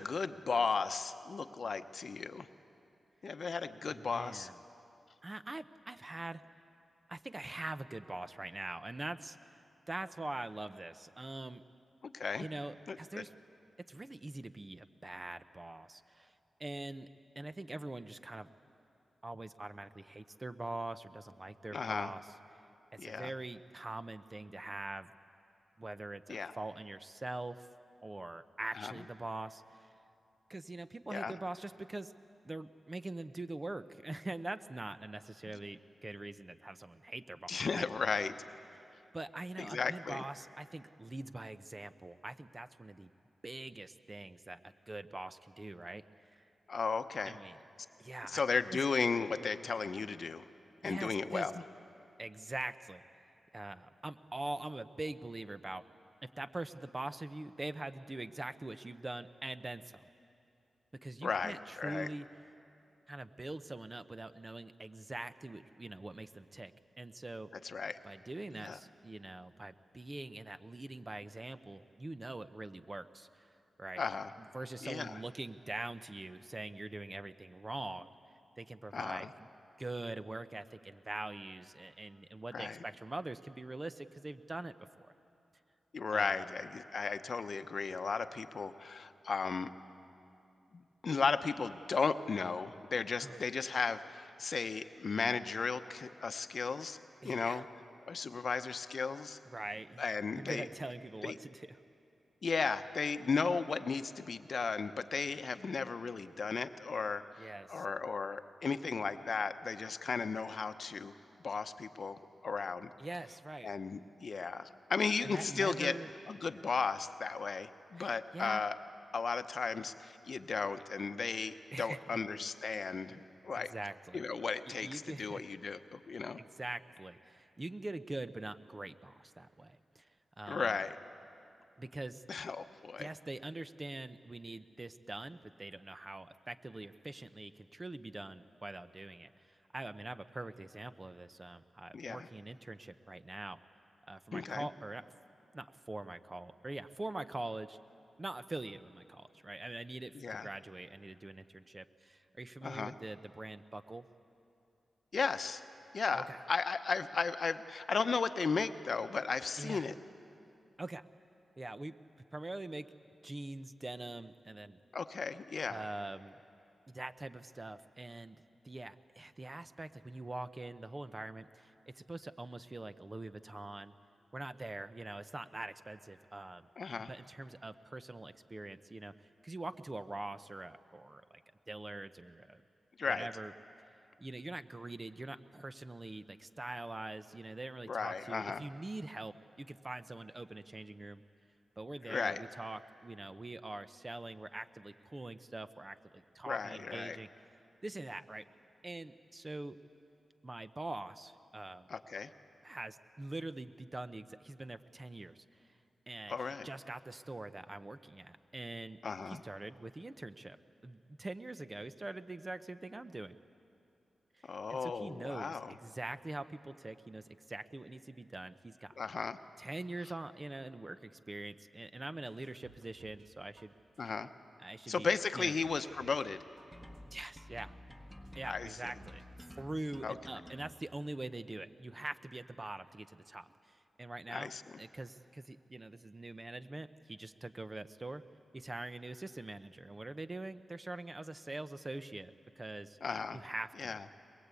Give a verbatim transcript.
good boss look like to you? You ever had a good boss? Man, I, I've, I've had, I think I have a good boss right now, and that's that's why I love this. Um, okay. You know, because there's, it's really easy to be a bad boss, and and I think everyone just kind of always automatically hates their boss or doesn't like their Uh-huh. boss. It's a Yeah. very common thing to have, whether it's a Yeah. fault in yourself or Uh-huh. actually the boss. Because, you know, people hate Yeah. their boss just because they're making them do the work. And that's not a necessarily good reason to have someone hate their boss, right? Right. But I, you know, a good Exactly. boss, I think, leads by example. I think that's one of the biggest things that a good boss can do, right? Oh, I okay. mean, yeah, So they're because doing what they're telling you to do and yes, doing it because well. exactly. Uh, I'm all I'm a big believer about if that person's the boss of you, they've had to do exactly what you've done and then some. Because you Right, can't right. truly kind of build someone up without knowing exactly what you know what makes them tick. And so That's right. by doing Yeah. this, you know, by being in that leading by example, you know it really works, right? Uh-huh. Versus someone Yeah. looking down to you saying you're doing everything wrong, they can provide Uh-huh. good work ethic and values and, and, and what they Right. expect from others can be realistic because they've done it before. You're right. Um, I, I totally agree. A lot of people, um, a lot of people don't know. They're just they just have, say, managerial k- uh, skills, you yeah, know, or supervisor skills, right. They're and good at they telling people what they to do. yeah, they know what needs to be done, but they have never really done it or Yes. or or anything like that. They just kind of know how to boss people around. Yes, right. And yeah, I mean, you And can that still get never a good boss that way, but yeah. uh, a lot of times you don't, and they don't understand, like, you Exactly. know, what it You, you takes to do what can you do, you know? exactly. You can get a good but not great boss that way. Um, Right. because Oh boy. yes, they understand we need this done, but they don't know how effectively or efficiently it can truly be done without doing it. I, I mean, I have a perfect example of this. Um, I'm Yeah. working an internship right now uh, for my Okay. call, or not, not for my call, or yeah, for my college, not affiliated with my college, right? I mean, I need it to Yeah. graduate. I need to do an internship. Are you familiar with Uh-huh. the the brand Buckle? Yes. Yeah. Okay. I I I've, I've I've I don't know what they make though, but I've seen Yeah. it. Okay. Yeah, we primarily make jeans, denim, and then Okay. Yeah. um, that type of stuff. And the yeah, the aspect like when you walk in, the whole environment, it's supposed to almost feel like a Louis Vuitton. We're not there, you know, it's not that expensive. Um, Uh-huh. but in terms of personal experience, you know, because you walk into a Ross or a or like a Dillard's or a Right. whatever, you know, you're not greeted, you're not personally like stylized, you know, they don't really talk Right. to you. If Uh-huh. you need help, you can find someone to open a changing room. But we're there, we Right. talk, you know, we are selling, we're actively pulling stuff, we're actively talking, Right. Right. engaging, this and that, right? And so my boss um, Okay. has literally be- done the exact, he's been there for ten years and All he right. just got the store that I'm working at. And he Uh-huh. started with the internship ten years ago. He started the exact same thing I'm doing. And so he Oh, knows wow. exactly how people tick. He knows exactly what needs to be done. He's got Uh-huh. ten years on, you know, in work experience, and, and I'm in a leadership position, so I should, Uh-huh. I should So be, you basically know, he was promoted. yes, yeah, yeah, I see. exactly, through and Okay. up, and that's the only way they do it. You have to be at the bottom to get to the top. And right I now, see. because because he, you know, this is new management. He just took over that store. He's hiring a new assistant manager, and what are they doing? They're starting out as a sales associate because you Uh-huh. have to. Yeah.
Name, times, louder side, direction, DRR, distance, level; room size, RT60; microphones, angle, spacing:
voice 1, 0.0-2.5 3.2-4.5 12.0-12.5 12.9-13.2 21.7-22.1 23.0-23.3 26.3-26.5 28.7-28.9 31.1-31.3 37.5-38.3 39.6-40.2 46.7-47.4 48.3-50.4 50.8-51.5 61.2-62.1 67.6-68.0 68.5-68.8 74.0-74.3 74.8-75.2 78.9-79.3 82.5-82.8 85.9-89.7 90.7-97.0 97.2-97.6 98.1-99.4 100.0-100.7 101.2-101.3 102.4-111.1 111.4-112.9 113.6-116.0 116.3-118.8 119.1-123.7 124.1-126.4 130.5-131.0 132.3-133.1 141.9-142.3 144.3-144.7 150.1-150.5 152.6-152.9 155.1-155.6 155.9-159.9 164.9-165.8 176.8-177.1 183.0-183.3 187.9-188.6 192.0-192.4 196.4-197.2 201.9-202.3 206.3-206.7 209.0-209.4 214.4-215.7 219.0-219.4 224.0-224.3 224.9-226.4 228.5-228.9 230.0-230.2 234.3-234.6 243.0-243.4 243.8-244.0, left 5 dB, 60° left, 10 dB, 0.8 m, -35 dB
voice 2, 3.9-4.6 5.2-6.4 7.1-9.4 9.9-11.6 12.4-13.3 13.9-16.3 16.6-17.1 17.3-18.5 19.2-22.2 23.0-25.1 25.8-27.7 28.0-29.9 30.5-32.1 32.4-37.8 39.1-43.1 43.4-46.4 47.2-47.6 48.0-48.4 48.7-48.8 50.8-51.5 52.2-53.1 53.5-55.8 56.2-60.1 60.9-62.3 63.1-66.7 67.0-67.5 68.0-73.5 73.8-74.0 74.4-78.1 78.6-79.5 79.8-85.1 86.1-86.5 93.2-93.4 97.2-97.6 99.5-100.0 100.4-101.7 107.4-107.8 113.0-113.7 115.2-116.1 118.0-118.6 121.7-122.0 123.6-124.2 124.7-125.5 126.4-130.1 130.4-130.8 131.8-132.2 133.0-143.6 144.1-145.0 145.5-147.8 148.2-154.1 156.1-156.4 159.6-159.8 160.8-161.1 161.6-162.0 162.3-162.9 163.2-164.8 165.7-166.4 166.9-173.9 174.3-176.7 177.1-179.1 179.4-181.4 181.7-182.6 183.0-183.5 184.2-191.2 191.8-197.3 197.8-198.4 198.8-199.8 200.4-201.9 202.6-205.4 206.1-206.3 206.6-209.0 209.3-210.6 210.8-213.4 214.4-218.9 219.6-223.7 224.6-225.5 227.1-227.7 228.3-234.5 234.8-238.2 238.5-243.0 243.3-244.0, right 2 dB, 30° right, 11 dB, 0.8 m, -44 dB
sound 1, 222.3-223.3 223.6-224.2 224.7-224.8 225.3-226.3 226.6-227.2 227.7-227.8 228.3-229.3 229.6-230.2 230.5-230.6, right 4 dB, 85° right, 1.8 m, -61 dB
sound 2, 226.7-230.7, left 1 dB, 5° right, 1.4 m, -51 dB
22.0 x 22.0 x 8.4 m, 2.6 s
cardioid pair, 60°, 0 cm